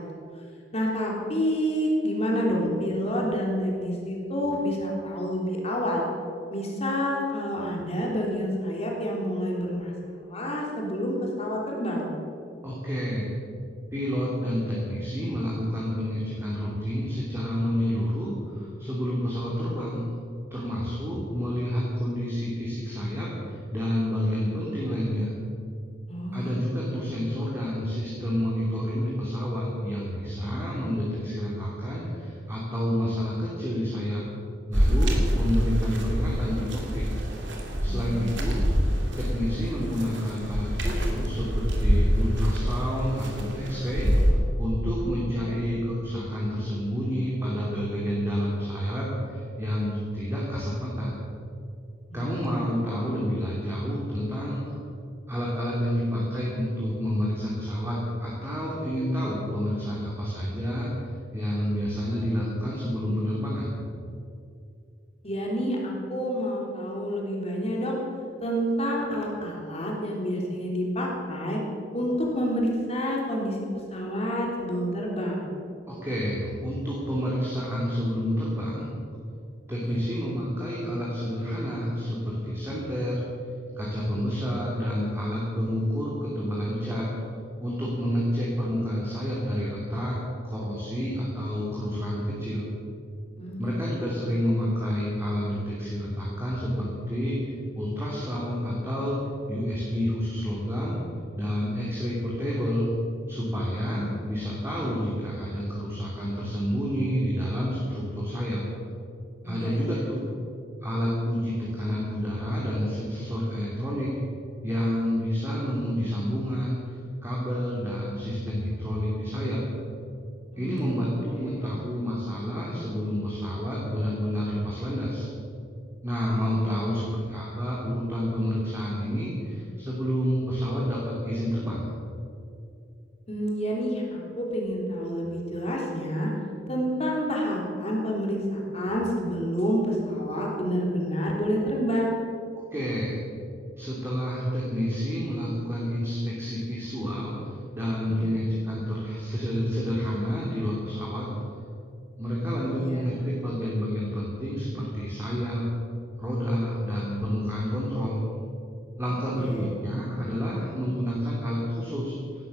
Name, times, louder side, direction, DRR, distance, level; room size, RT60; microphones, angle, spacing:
voice 1, 0.7-6.0 6.5-12.1 26.1-26.5 26.8-27.2 37.8-38.2 45.0-45.5 52.1-52.6 65.2-68.0 68.4-71.6 71.9-73.6 73.9-75.5 79.8-80.0 93.4-93.6 109.4-109.8 120.5-120.9 121.5-121.8 133.3-136.3 136.7-142.1 152.8-153.1 159.0-159.7, equal, 35° left, -2 dB, 3.7 m, -29 dB
voice 2, 12.6-13.3 13.9-20.0 20.5-25.3 26.3-34.2 34.7-37.0 37.8-38.6 39.2-51.1 52.1-54.6 55.3-60.9 61.3-63.7 75.9-78.9 79.7-83.2 83.8-87.1 87.6-90.2 90.4-92.7 93.6-97.4 97.7-99.2 99.5-100.9 101.3-102.9 103.3-108.6 109.4-110.3 110.8-114.1 114.6-116.8 117.2-119.6 120.6-125.3 126.0-131.8 142.7-143.2 143.8-147.5 147.7-151.3 152.2-155.7 156.2-158.2 159.0-162.1, equal, 15° right, -5 dB, 2.9 m, -29 dB
sound 1, 34.7-44.3, equal, 85° right, 2.8 m, -26 dB
17.5 x 12.0 x 6.6 m, 2.5 s
head